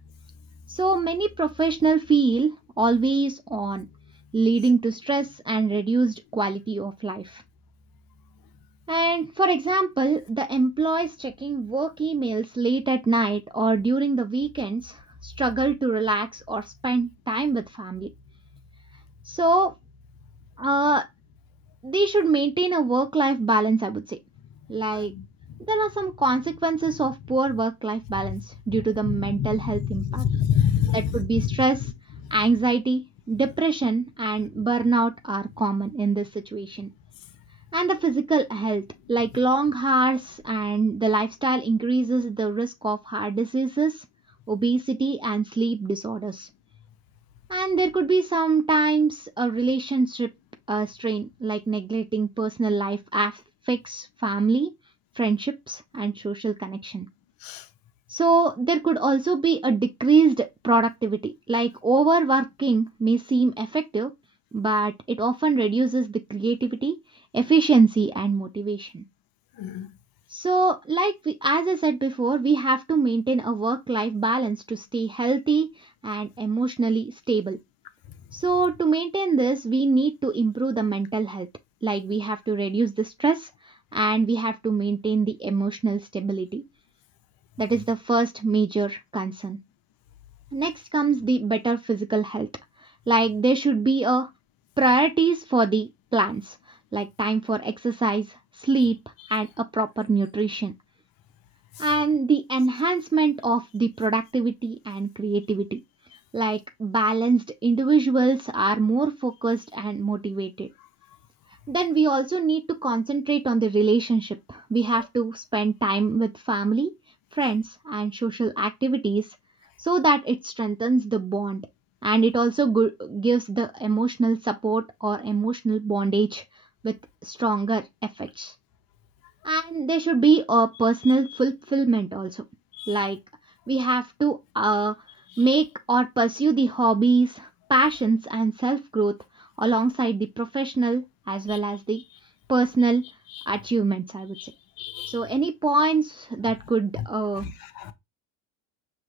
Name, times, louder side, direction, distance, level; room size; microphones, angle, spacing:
voice 1, 0.7-3.9 4.3-7.4 8.9-18.1 19.3-19.7 20.6-21.0 21.8-24.2 24.7-25.1 25.7-30.3 30.9-31.8 32.3-33.0 33.3-36.9 37.7-38.8 39.1-44.0 44.5-46.5 47.5-50.3 50.7-53.4 53.7-54.7 55.2-57.1 58.1-64.1 64.5-67.0 67.3-69.0 70.3-77.6 78.3-81.5 81.8-86.6 87.6-89.6 90.5-92.5 93.1-94.3 94.8-96.6 96.9-99.0 99.3-100.7 101.8-105.8 106.3-110.7 111.7-116.9 117.3-119.3 119.8-121.6 122.0-126.4 126.8-126.9 127.2-128.5 129.4-132.4 132.9-133.2 133.7-134.9 135.4-142.0 142.5-143.0 143.5-144.4 145.1-147.5, right 3 dB, 15° right, 0.3 m, -24 dB
voice 2, 28.7-31.6 32.2-32.3 57.4-57.6 69.6-69.9 132.7-133.0 141.5-141.6 143.3-143.5 144.4-144.5 144.8-145.2 147.0-147.1 147.4-147.9, left 9 dB, 55° left, 0.9 m, -27 dB
5.4 x 2.9 x 3.0 m
supercardioid pair, 85°, 42 cm